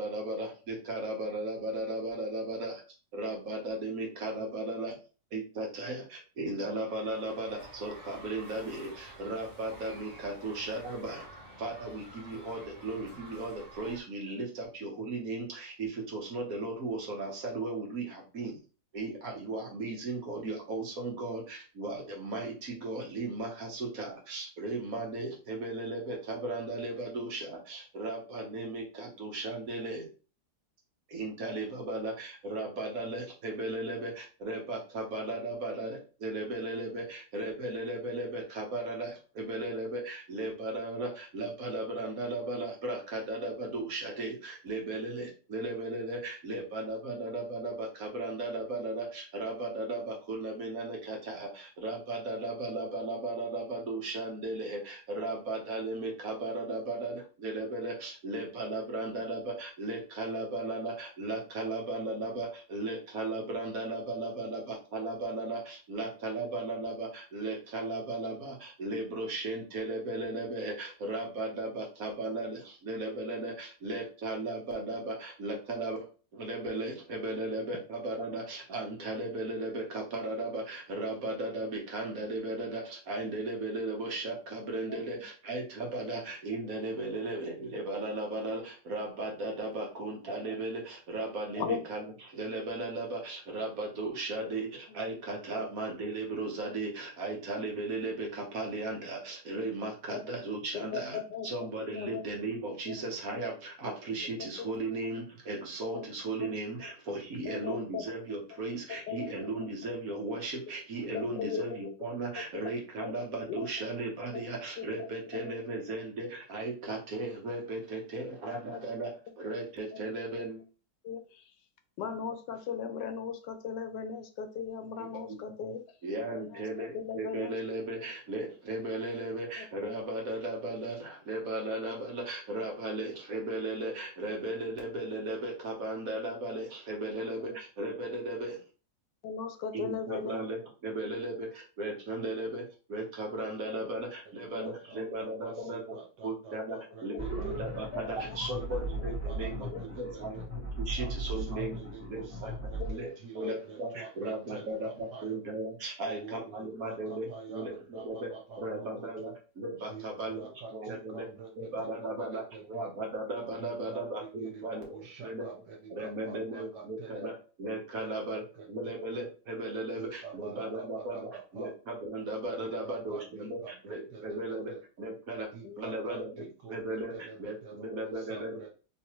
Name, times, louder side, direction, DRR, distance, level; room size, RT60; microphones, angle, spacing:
voice 1, 0.0-2.8 3.1-5.0 5.3-11.2 11.6-18.6 18.9-30.1 31.1-76.0 76.3-101.2 101.4-120.6 125.0-125.5 126.0-138.6 139.7-149.7 150.0-150.4 150.7-151.8 152.1-152.5 152.9-153.1 153.3-158.3 158.6-160.5 160.7-161.3 161.6-162.4 162.7-164.9 165.2-165.5 165.9-168.4 168.7-175.5 175.8-178.6, right 2 dB, 60° right, 0 dB, 1.4 m, -36 dB
sound 1, 6.9-14.0, right 1 dB, 30° left, 1.2 m, -50 dB
voice 2, 100.7-101.5 101.9-102.2 102.9-103.0 104.6-104.7 105.9-106.1 106.4-106.5 106.8-106.9 107.4-108.0 108.6-108.7 109.1-109.7 111.1-111.7 113.0-113.1 113.5-113.7 114.3-114.5 114.8-115.1 115.3-115.4 118.7-118.8 119.9-120.0 121.0-121.5 122.0-125.8 126.3-127.6 129.6-130.0 139.2-140.4 144.5-145.1 145.6-145.7 148.3-148.4 149.0-149.1 152.8-153.1 153.4-153.6 175.6-175.8, left 7 dB, 85° left, 7 dB, 1.2 m, -38 dB
voice 3, 144.6-147.6 148.1-150.4 151.0-155.4 156.0-159.3 159.9-162.9 163.6-167.3 167.9-169.0 169.9-171.7 172.6-174.8 175.5-178.8, right 5 dB, 75° right, 0 dB, 1.6 m, -48 dB
sound 2, 147.2-152.9, right 1 dB, 10° right, 1.6 m, -37 dB
3.2 x 3.1 x 3.0 m, 0.36 s
omnidirectional pair, 1.8 m